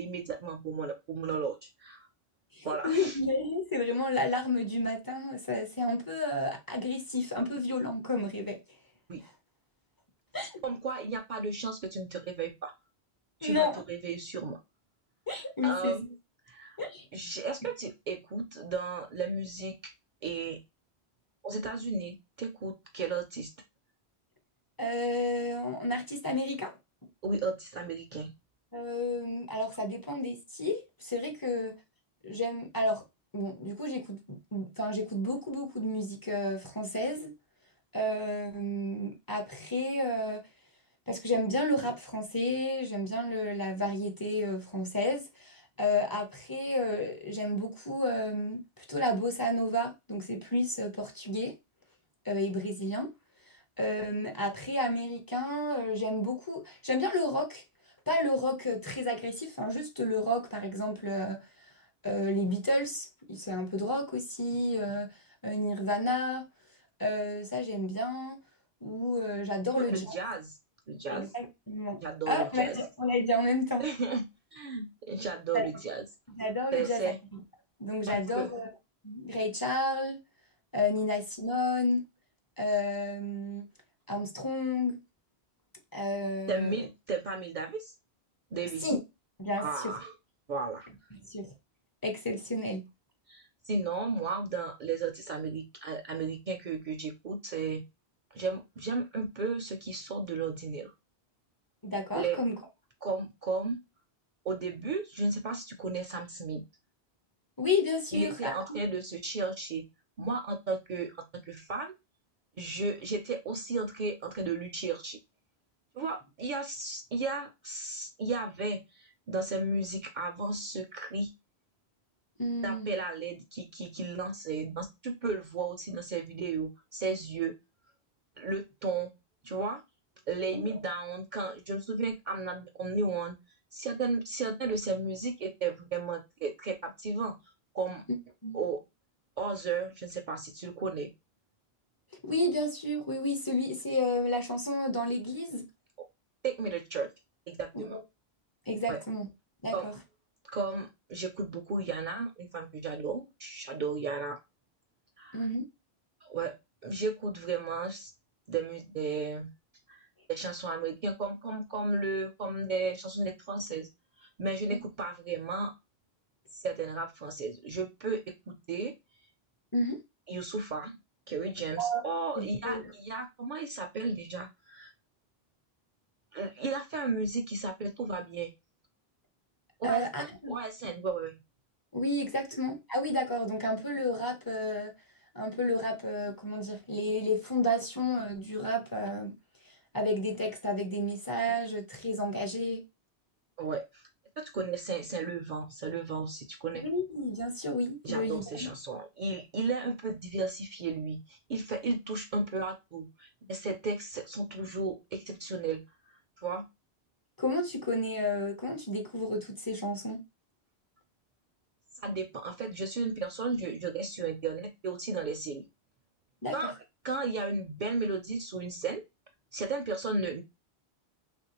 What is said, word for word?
immédiatement pour mon, pour mon horloge. Voilà. C'est vraiment l'alarme du matin, c'est un peu euh, agressif, un peu violent comme réveil. Oui. Comme quoi, il n'y a pas de chance que tu ne te réveilles pas. Tu non. vas te réveiller sûrement. Euh, Est-ce que tu écoutes dans la musique et aux États-Unis, tu écoutes quel artiste? Euh, un artiste américain? Oui, artiste américain. Euh, alors, ça dépend des styles. C'est vrai que j'aime... Alors, bon, du coup, j'écoute enfin, j'écoute beaucoup, beaucoup de musique euh, française. Euh, après, euh, parce que j'aime bien le rap français, j'aime bien le, la variété euh, française. Euh, après, euh, j'aime beaucoup euh, plutôt la bossa nova, donc c'est plus euh, portugais euh, et brésilien. Euh, après, américain, euh, j'aime beaucoup, j'aime bien le rock, pas le rock très agressif, hein, juste le rock, par exemple, euh, euh, les Beatles, c'est un peu de rock aussi, euh, euh, Nirvana, euh, ça j'aime bien, ou euh, j'adore le, le jazz. jazz. Le jazz, j'adore ah, le jazz. On l'a dit en même temps. J'adore le jazz. J'adore le jazz. Donc j'adore euh, Ray Charles, euh, Nina Simone, euh, Armstrong. Euh... T'aimes pas Miles Davis? Davis? Si, bien ah, sûr. Voilà. Bien sûr. Exceptionnel. Sinon, moi, dans les artistes améric américains que, que j'écoute, c'est j'aime un peu ceux qui sortent de l'ordinaire. D'accord, comme quoi? Comme, comme au début, je ne sais pas si tu connais Sam Smith. Oui, bien sûr. Il était en train de se chercher. Moi, en tant que, en tant que fan, j'étais aussi en train, en train de lui chercher. Tu vois, il y, a, il, y a, il y avait dans sa musique avant ce cri mm. d'appel à l'aide qui, qui, qui lançait. Tu peux le voir aussi dans ses vidéos, ses yeux, le ton, tu vois, les me down. Quand, je me souviens I'm Not the Only One. Certaines, certaines de ses musiques étaient vraiment très, très captivantes, comme oh, Other, je ne sais pas si tu le connais. Oui, bien sûr, oui, oui, celui, c'est euh, la chanson dans l'église. Take Me to Church, exactement. Exactement, ouais. D'accord. Comme, comme j'écoute beaucoup Rihanna, une femme que j'adore, j'adore Rihanna. Mm-hmm. Ouais, j'écoute vraiment des, des, des chansons américaines comme, comme, comme, le, comme des chansons françaises. Mais je n'écoute pas vraiment certaines rap françaises. Je peux écouter mm-hmm. Youssoupha, Kerry James. Oh, il y a, il y a, comment il s'appelle déjà? Il a fait une musique qui s'appelle Tout va bien. Ouais, euh, ah, ouais, c'est ouais, ouais. Oui, exactement. Ah oui, d'accord. Donc un peu le rap, euh, un peu le rap, euh, comment dire, les, les fondations euh, du rap euh, avec des textes, avec des messages très engagés. Ouais. Est-ce que tu connais Saint-Levant? Saint-Levant aussi, tu connais? Oui, bien sûr, oui. J'adore oui. ses chansons. Il, il est un peu diversifié, lui. Il, fait, il touche un peu à tout. Mais ses textes sont toujours exceptionnels. Tu vois? Comment tu connais, euh, comment tu découvres toutes ces chansons? Ça dépend. En fait, je suis une personne, je, je reste sur Internet et aussi dans les séries. Quand, quand il y a une belle mélodie sur une scène, certaines personnes ne,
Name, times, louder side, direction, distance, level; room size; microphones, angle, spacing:
voice 1, 0.0-2.1 2.6-3.2 9.1-9.2 10.6-12.7 13.4-14.6 15.6-16.1 16.5-16.8 17.1-19.9 20.2-20.6 21.4-23.5 27.2-28.3 69.7-70.6 70.9-71.3 72.0-72.8 73.8-76.0 76.7-77.2 78.1-78.5 86.5-87.9 88.5-88.9 89.6-90.1 90.5-90.9 93.3-97.9 98.3-100.9 102.1-102.4 103.0-103.8 104.4-106.6 108.1-109.9 110.2-112.0 112.6-115.2 115.9-121.3 122.6-127.5 128.4-129.1 129.4-129.8 130.3-133.4 133.7-137.4 137.7-138.0 138.5-138.8 139.4-141.1 146.0-146.1 146.4-147.1 147.5-148.0 148.9-149.0 149.7-149.9 150.5-154.4 155.2-155.5 156.2-156.6 156.8-158.1 158.5-159.5 159.9-163.9 164.2-165.7 166.5-168.9 170.3-171.0 171.3-174.9 176.3-178.5 179.8-180.1 180.5-181.4 193.6-194.0 194.4-196.9 198.0-205.8 206.4-206.7 211.9-215.6 216.5-216.7 217.0-219.0 219.5-220.4, right 3 dB, 55° right, 0.6 m, -34 dB
voice 2, 2.5-8.6 10.3-10.6 13.4-13.8 15.3-16.0 16.8-17.1 24.8-26.7 28.7-31.7 32.2-33.0 33.3-37.3 37.9-40.4 41.1-48.6 48.9-51.5 52.2-53.1 53.8-57.6 58.1-61.4 62.0-65.1 65.4-66.4 67.0-68.4 68.8-70.0 71.1-72.0 72.3-73.8 75.5-75.7 76.4-77.0 77.8-78.7 79.0-80.2 80.7-82.0 82.6-83.7 84.1-85.0 85.9-86.9 88.8-89.0 89.4-89.9 91.3-91.5 92.0-92.8 101.8-102.5 107.6-108.8 122.4-122.9 130.5-130.6 138.1-138.2 138.4-138.6 142.2-145.6 147.7-148.0 148.7-149.3 149.6-149.9 155.3-155.7 164.7-164.8 169.7-170.0 171.8-172.0 172.4-172.9 179.8-180.6 181.9-184.9 185.3-189.3 189.9-192.8 196.7-198.4 207.4-210.2 216.4-216.5, left 1 dB, 25° left, 0.6 m, -31 dB
3.3 x 2.5 x 2.8 m
omnidirectional pair, 1.1 m